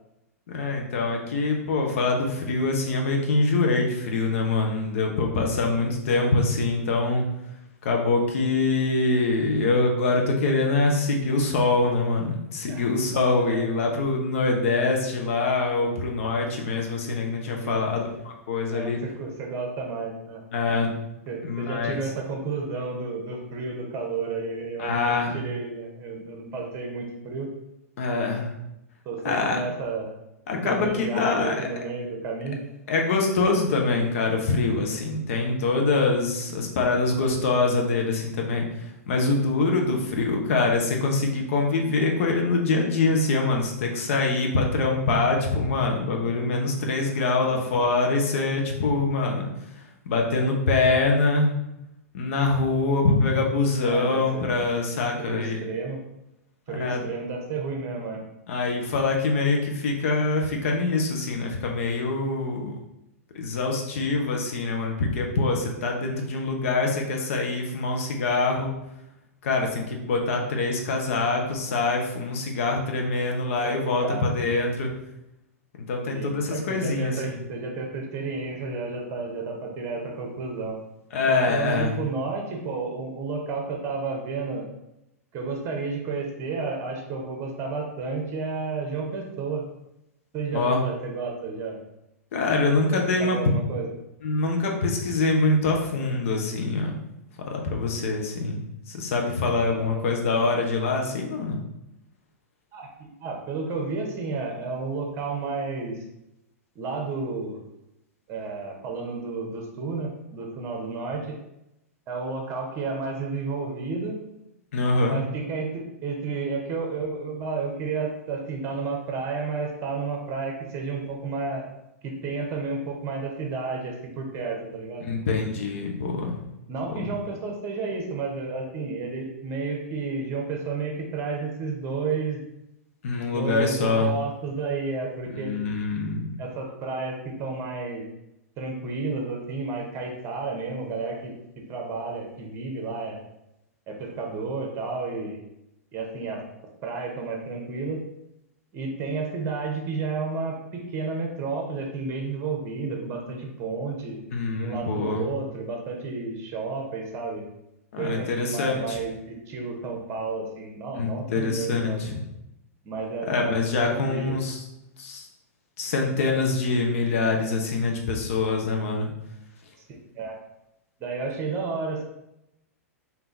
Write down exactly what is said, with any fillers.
É, então aqui, pô, falar do frio assim, eu meio que enjoei de frio, né, mano? Deu pra eu passar muito tempo assim, então acabou que eu agora tô querendo é seguir o sol, né, mano? Seguir o sol e ir lá pro Nordeste, lá, ou pro Norte mesmo, assim, né, que não tinha falado alguma coisa É, ali. você, cu- você gosta mais, né? É, Você você já tirou mas, essa conclusão do, do frio, do calor aí. Eu ainda não ah, tirei, né? Eu, eu não passei muito frio. é, Tô sempre ah, nessa de acaba que resgate dá. aqui no meio do caminho. É gostoso também, cara, o frio, assim. Tem todas as paradas gostosas dele, assim, também. Mas o duro do frio, cara, é você conseguir conviver com ele no dia a dia, assim, ó, mano. Você tem que sair pra trampar, tipo, mano, bagulho menos três graus lá fora e você, tipo, mano, batendo perna na rua pra pegar É, deve busão, ser pra, saca? frio E, extremo. Frio é, extremo deve ser ruim mesmo, é. aí falar que meio que fica, fica nisso, assim, né? Fica meio exaustivo, assim, né, mano? Porque, pô, você tá dentro de um lugar, você quer sair, fumar um cigarro, cara, você tem que botar três casacos, sai, fuma um cigarro tremendo lá e volta pra Complicado. dentro. Então tem todas essas Então você já tem coisinhas, essa, assim. você já tem essa experiência, já, já, tá, já dá pra tirar essa conclusão. É, Falando de ir pro é. norte, pô, um, um local que eu tava vendo, que eu gostaria de conhecer, a- acho que eu vou gostar bastante, é João Pessoa. Você já ouviu Ó, falar? Você gosta? Já, cara, eu nunca já dei uma. sabe alguma coisa? Nunca pesquisei muito a fundo, assim, ó. Falar pra você, assim. Você sabe falar alguma coisa da hora de lá, assim, mano? Ah, pelo que eu vi, assim, é, é um local mais lá do, é, falando do, do sul, né? Do sul, não, do norte, é um local que é mais desenvolvido. Aham. Mas fica entre, entre é que eu, eu, eu, ah, eu queria assim estar numa praia, mas estar numa praia que seja um pouco mais, que tenha também um pouco mais da cidade assim por perto, tá ligado? Entendi, boa. Não que Boa. João Pessoa seja isso, mas assim, ele meio que João Pessoa meio que traz esses dois Num lugar dois só. opostos aí, é porque Hum, essas praias que são mais tranquilas assim, mais caiçara mesmo, galera que, que trabalha, que vive lá é, é pescador e tal e e assim, as, as praias são mais tranquilas. E tem a cidade que já é uma pequena metrópole, assim, bem desenvolvida, com bastante ponte de um hum, lado para o boa. outro, bastante shopping, sabe? Ah, Bem assim, mais, interessante. mais estilo São Paulo, assim. Não, não Rio de Janeiro, mas, Interessante. mas É, essa, mas já com esse, uns centenas de milhares, assim, né, de pessoas, né, mano? esse- é. Daí eu achei da hora,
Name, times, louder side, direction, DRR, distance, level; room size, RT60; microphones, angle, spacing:
voice 1, 0.5-7.2 7.8-19.0 20.5-20.9 21.4-22.0 24.8-25.3 28.0-28.5 29.2-29.6 30.5-31.6 32.9-38.7 39.1-49.5 50.0-51.5 52.1-55.6 56.7-57.0 58.5-62.7 63.3-68.7 69.4-74.9 75.9-77.4 81.1-81.9 90.5-90.8 92.3-93.4 94.2-97.0 97.5-101.6 114.7-115.2 125.0-126.4 133.0-134.1 135.3-136.3 154.3-155.3 157.9-159.0 160.9-162.2 163.3-164.6 165.0-165.3 165.8-169.1, left 3 dB, 60° left, 1 dB, 0.9 m, -24 dB
voice 2, 18.7-20.4 21.3-27.5 29.0-30.1 30.5-32.6 47.3-47.6 53.8-54.6 55.2-56.0 56.7-58.3 73.6-74.4 76.1-80.8 81.3-84.7 85.3-89.6 90.3-91.8 92.9-93.9 99.6-100.0 102.7-106.0 106.7-107.6 108.3-111.4 112.1-114.1 115.0-121.7 122.0-125.1 126.7-132.4 133.3-135.6 135.9-136.1 136.4-138.0 138.6-141.3 141.7-143.2 143.9-145.4 145.9-146.4 146.8-148.0 148.7-154.2 154.6-157.5 158.0-162.0 162.8-164.3 170.2-170.4 171.0-172.0, right 4 dB, 35° right, 1 dB, 1.1 m, -31 dB
3.8 x 2.8 x 3.8 m, 0.87 s
figure-of-eight pair, 105°, 8 cm